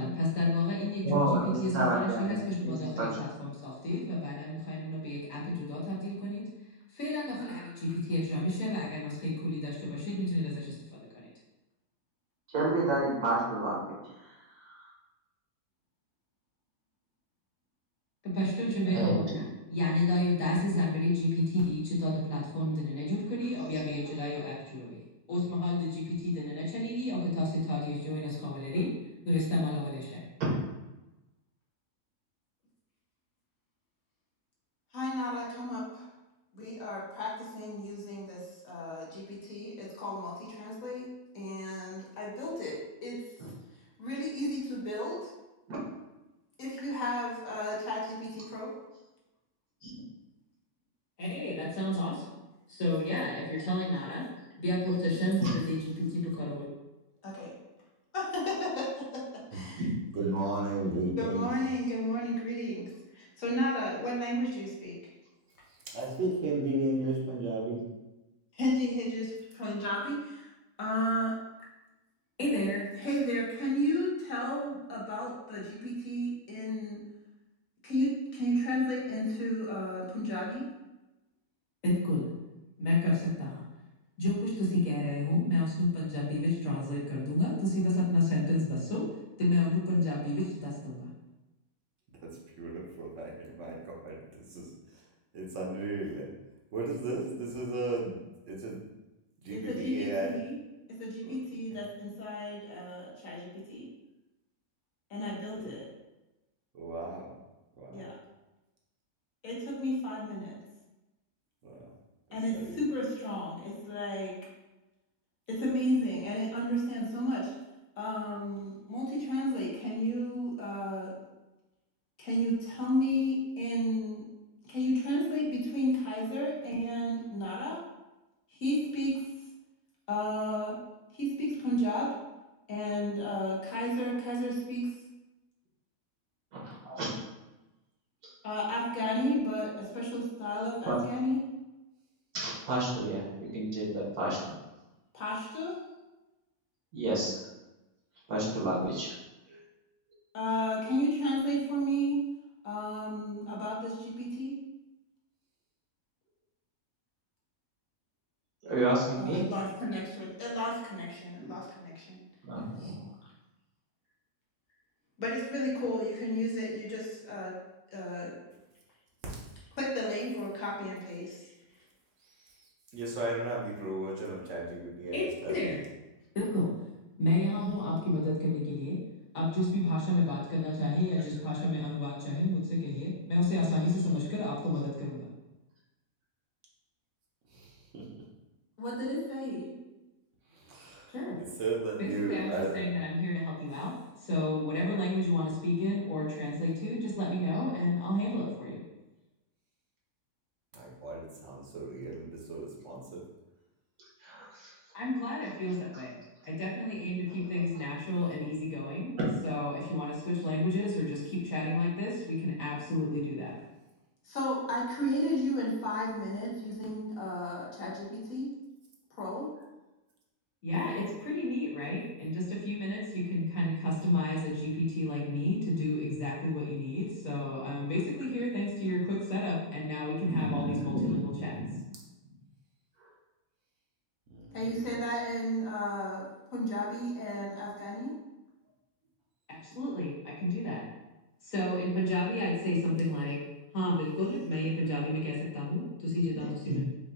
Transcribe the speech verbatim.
پس در واقع این یک جور جی پی تی سفارشی هست که شما داخل پلتفرم ساختید و بعدا میخواین اونو به یک اپ جدا تبدیل کنید. فعلا داخل همین جی پی تی اجرا میشه و اگر نسخه کلی داشته باشید میتونید ازش استفاده کنید. چرا دارید پاش kullanmak? Başka bir cümleyi anlamadım. Yani dayı dersi zemberi G P T di çita da platform dinine jur kuri ab ya be jilay o app jurabi. Osmahal da G P T dinine çanidi o که تاسو تاگیش جوین از خابلرین و استعمال ولشه. Hi Nala, come up. We are practicing using this uh, G P T. It's called Multi-Translate and I built it. It's really easy to build. If you have uh, ChatGPT Pro. Hey, that sounds awesome. So yeah, if you're telling Nara, bia portashem de G P T بکارو. Okay. Good morning. Good, good morning. Good morning. Greetings. So Nara, what language do you speak? I speak Hindi, English, Punjabi. Hindi, English, Punjabi. Uh, hey there. Hey there. Can you tell about the G P T in? Can you can you translate into uh, Punjabi? बिल्कुल मैं कर सकता हाँ जो कुछ तुसी कह रहे हो मैं उसको पंजाबी विच ट्रांसलेट कर दूंगा तुसी बस अपना सेंटेंस दसो ते मैं उन्हें पंजाबी विच दस दूंगा. That's beautiful. I mean, my God, this is it's unreal. What is this? This is a it's a G P T. It's a G P T. A I. It's a G P T that's inside uh, ChatGPT, and I built it. Wow. Wow. Yeah. It took me five minutes. Wow. And it's super strong. It's like, it's amazing. And it understands so much. Um, multi-translate, can you, uh, can you tell me in, can you translate between Kaiser and Nara? He speaks, uh, he speaks Punjab and uh, Kaiser, Kaiser speaks Uh, Afghani, but a special style of pa- Afghani? Pashto, yeah. You can take that Pashto. Pashto? Yes. Pashto language. Uh, can you translate for me um, about this G P T? Are you asking uh, me? It lost connection. It lost connection. It lost connection. Oh. But it's really cool. You can use it. You just... Uh, Uh, click the link or copy and paste. Yes, so I don't have the pro version of ChatGPT. It's there. बिल्कुल मैं यहाँ हूँ आपकी मदद करने के लिए. आप जिस भी भाषा में बात करना चाहें या जिस भाषा में अनुवाद चाहें मुझसे कहिए. मैं उसे आसानी से समझकर आपको मदद करूँगा. What did it say? Sure. It said that basically, I was just saying that I'm here to help you out. So whatever language you want to speak in or translate to, just let me know and I'll handle it for you. My God, it sounds so real. It is so responsive. I'm glad it feels that way. I definitely aim to keep things natural and easygoing. So if you want to switch languages or just keep chatting like this, we can absolutely do that. So I created you in five minutes using uh, ChatGPT Pro. Yeah, it's pretty neat, right? In just a few minutes, you can kind of customize a G P T like me to do exactly what you need. So I'm basically here thanks to your quick setup, and now we can have all these multilingual chats. Can you say that in uh, Punjabi and Afghani? Absolutely, I can do that. So in Punjabi, I'd say something like, "हाँ बिल्कुल, मैं ये पंजाबी में कह सकता हूँ, तुसी जिदा तुसी में."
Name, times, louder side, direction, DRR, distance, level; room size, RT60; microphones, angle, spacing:
voice 1, 0.0-6.4 6.9-11.3 18.2-25.0 25.3-28.9 29.2-30.3 34.9-36.1 36.5-41.1 41.3-43.2 44.0-45.3 46.6-48.7 49.8-49.9 51.2-52.4 52.7-54.3 54.6-56.7 57.2-57.5 58.1-59.2 59.5-59.8 61.2-65.0 68.5-70.5 70.8-71.4 72.4-77.0 77.8-80.7 81.8-82.3 82.8-83.6 84.2-89.1 89.4-91.1 99.5-100.5 101.0-103.9 105.1-105.9 107.9-108.1 109.4-110.6 112.3-114.4 115.5-117.5 118.0-121.1 122.2-124.2 124.7-127.8 128.5-129.2 130.1-130.8 131.2-132.2 132.7-134.8 138.4-141.4 145.1-145.8 150.3-152.2 152.6-154.6 159.2-162.2 162.8-162.9 165.2-167.5 167.9-168.3 169.8-171.5 175.1-175.8 176.3-176.7 177.2-179.0 179.3-185.3 188.8-189.7 191.1-191.4 192.0-193.9 194.2-198.8 204.9-206.2 206.4-209.2 209.4-213.6 214.2-218.5 219.2-219.5 220.6-231.6 234.5-238.1 239.5-240.8 241.4-243.4 243.7-246.8, left 1 dB, 70° left, -5 dB, 1.4 m, -32 dB
voice 2, 1.0-2.7 3.0-3.1 12.5-14.3 14.6-14.9 18.8-19.2 30.4-30.7 43.4-43.5 45.7-45.8 49.9-50.0 55.4-55.5 59.8-59.9 136.5-137.1 138.2-138.3 140.8-140.9 142.3-144.5 146.9-147.4 148.3-149.1 149.5-149.6 158.6-159.4 161.4-161.5 162.4-163.0 204.2-204.7 209.2-209.3 230.3-231.7, right 1 dB, 85° right, -5 dB, 1.6 m, -31 dB
voice 3, 60.1-61.5 65.7-67.8 92.1-92.3 92.6-95.0 95.3-96.3 96.7-98.2 98.5-98.8 99.4-100.4 101.2-101.4 105.6-105.7 106.7-107.3 107.8-108.1 111.6-111.9 112.5-112.8 169.2-169.4 172.2-175.8 187.5-188.1 190.5-191.1 191.6-192.8 200.7-203.2 234.3-235.0, right 2 dB, 60° right, -2 dB, 1.0 m, -35 dB
5.3 x 2.5 x 2.5 m, 1.0 s
omnidirectional pair, 1.5 m